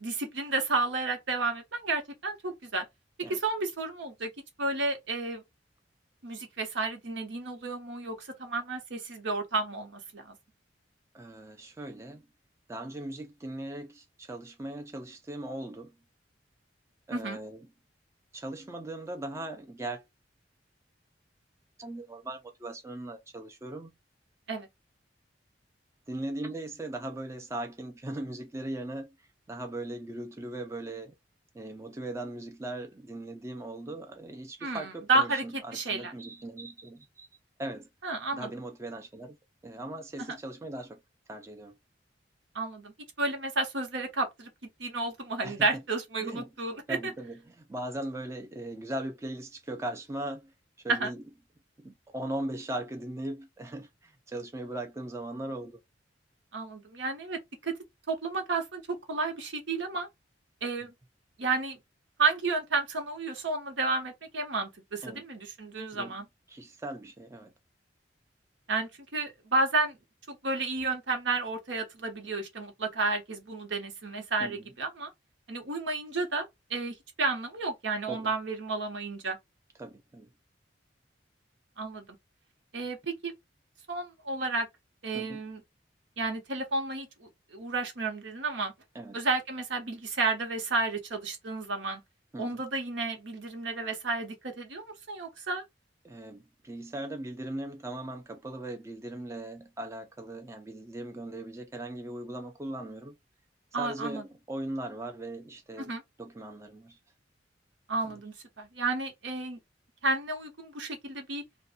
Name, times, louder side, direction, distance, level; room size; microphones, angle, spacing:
voice 1, 0.0-2.8 3.3-4.3 4.6-5.4 6.2-10.4 17.1-17.4 24.5-24.7 34.6-36.1 38.0-38.5 40.3-40.4 42.5-44.5 44.8-47.0 50.9-51.1 56.5-57.7 58.1-60.1 60.6-60.9 61.4-61.8 62.2-66.3 68.7-70.0 70.3-75.1 75.5-79.4 81.8-82.1 82.7-83.3 83.9-84.7 85.0-85.6 86.2-88.7 89.1-92.0 92.4-95.6 103.7-104.2 105.8-106.0 107.9-109.6 110.0-111.4, right 3 dB, 75° right, 0.9 m, -32 dB
voice 2, 11.1-12.3 12.7-16.0 17.1-17.7 18.3-20.0 21.8-24.0 26.1-31.1 31.5-37.3 37.6-37.9 38.3-39.4 39.6-41.0 41.3-41.8 45.4-45.8 46.2-46.5 46.9-50.5 50.8-51.2 51.8-55.8 65.0-65.2 65.9-66.2 66.5-67.5 74.4-74.7 78.1-78.3 79.8-80.3 85.1-85.4 88.9-89.2 92.3-92.7 96.0-103.2 103.7-105.9 106.2-107.0 108.1-108.2, right 1 dB, 15° right, 0.4 m, -39 dB
2.6 x 2.1 x 4.0 m
head